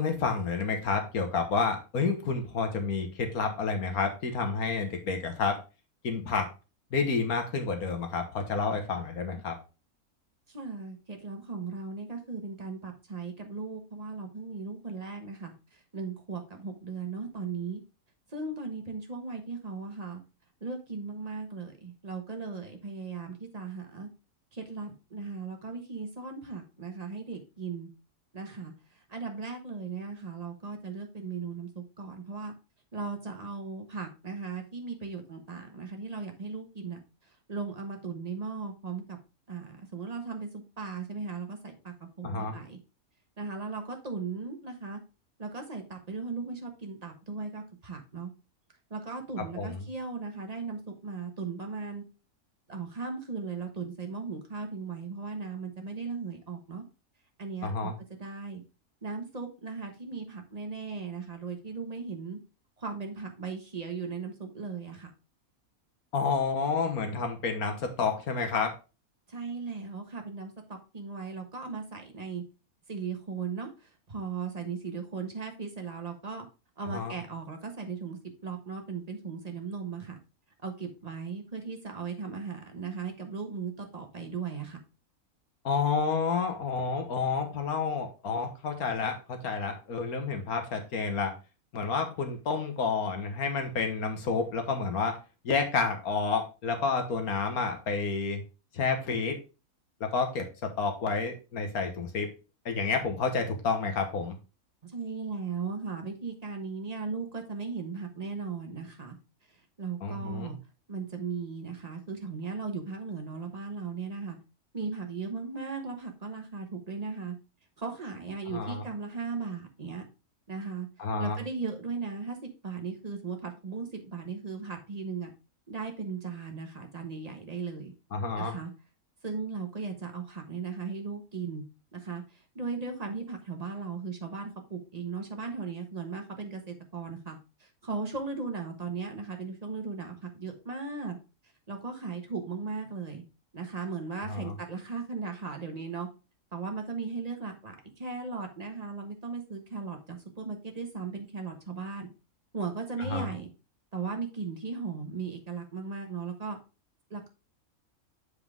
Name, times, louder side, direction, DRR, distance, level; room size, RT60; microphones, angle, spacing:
voice 1, 0.0-5.6 6.0-6.5 6.9-9.6 42.2-42.6 49.5-49.8 57.6-58.0 66.1-68.7 76.9-77.2 85.7-91.3 91.7-95.2 95.4-98.4 98.7-99.4 100.0-102.3 102.7-104.4 110.0-110.6 118.5-118.8 121.0-121.4 128.1-128.6 144.3-144.5 153.1-153.3, left 4 dB, 90° left, 6 dB, 1.7 m, -30 dB
voice 2, 10.5-15.5 15.9-17.8 18.3-20.2 20.6-24.1 24.5-27.9 28.3-28.7 29.1-32.5 32.9-37.0 37.5-39.2 39.5-42.8 43.4-45.0 45.4-48.3 48.9-52.0 52.7-56.8 57.4-57.9 58.2-58.6 59.0-62.4 62.8-65.1 69.3-72.4 72.9-76.4 76.8-80.2 80.6-84.8 104.8-109.1 109.8-110.6 110.9-114.4 114.7-117.3 117.8-120.0 120.5-120.9 121.2-125.3 125.7-127.9 128.4-128.7 129.2-131.6 131.9-141.2 141.7-143.2 143.5-146.1 146.5-152.1 152.5-153.5 153.9-156.6 157.1-157.3, right 4 dB, 30° right, 4 dB, 1.2 m, -37 dB
7.3 x 4.9 x 3.6 m, 0.31 s
omnidirectional pair, 1.5 m